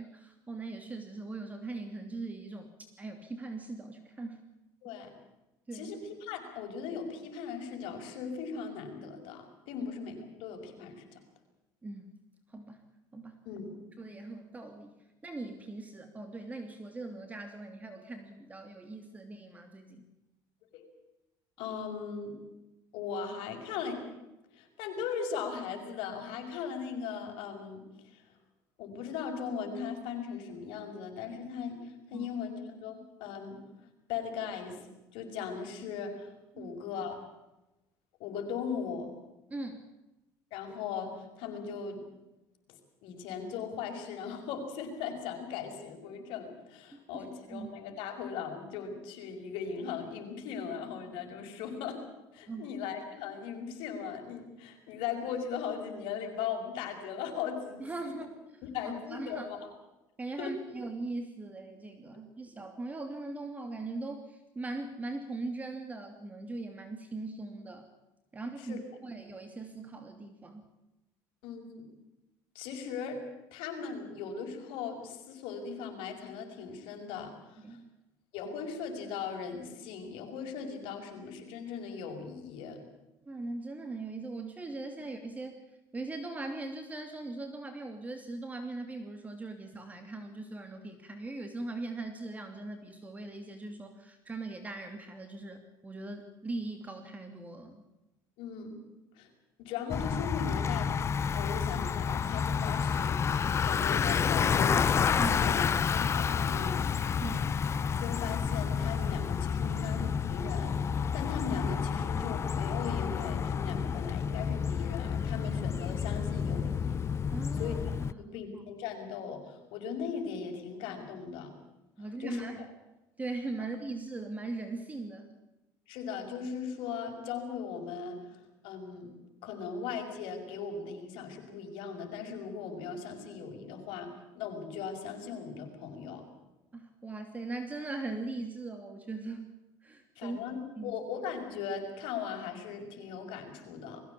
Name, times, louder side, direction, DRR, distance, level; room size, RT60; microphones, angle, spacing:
voice 1, 0.0-2.7 3.0-4.4 5.7-5.9 11.8-12.1 12.5-12.8 13.1-13.4 14.0-15.0 15.2-20.0 32.1-32.3 36.5-36.7 39.5-39.8 46.9-47.7 52.5-52.7 57.8-58.3 58.5-59.5 60.2-67.9 68.3-70.7 77.6-77.9 83.3-85.6 85.9-97.8 105.2-105.4 107.2-107.6 117.3-118.3 122.0-122.7 123.2-125.3 136.7-139.5 139.8-140.4 140.8-140.9, right 2 dB, 15° right, 6 dB, 2.9 m, -40 dB
voice 2, 4.8-5.1 5.7-11.2 13.4-13.7 20.7-20.9 21.6-22.4 22.9-24.1 24.5-28.2 28.8-33.6 34.1-34.9 35.1-37.2 38.2-39.1 40.5-42.1 42.7-52.0 52.3-58.1 58.6-59.7 60.4-60.5 68.6-68.8 71.4-71.8 72.5-73.2 73.5-77.8 78.3-82.8 98.4-98.8 99.2-99.3 99.6-100.9 101.3-104.9 105.3-107.2 108.0-117.0 117.5-121.5 122.2-122.5 125.9-128.2 128.6-129.1 129.4-136.2 140.2-144.0, left 6 dB, 75° left, 4 dB, 6.0 m, -38 dB
Bicycle, 99.9-118.1, left 7 dB, 30° left, 0.7 m, -30 dB
22.0 x 16.5 x 8.5 m, 0.97 s
cardioid pair, 120°, 9 cm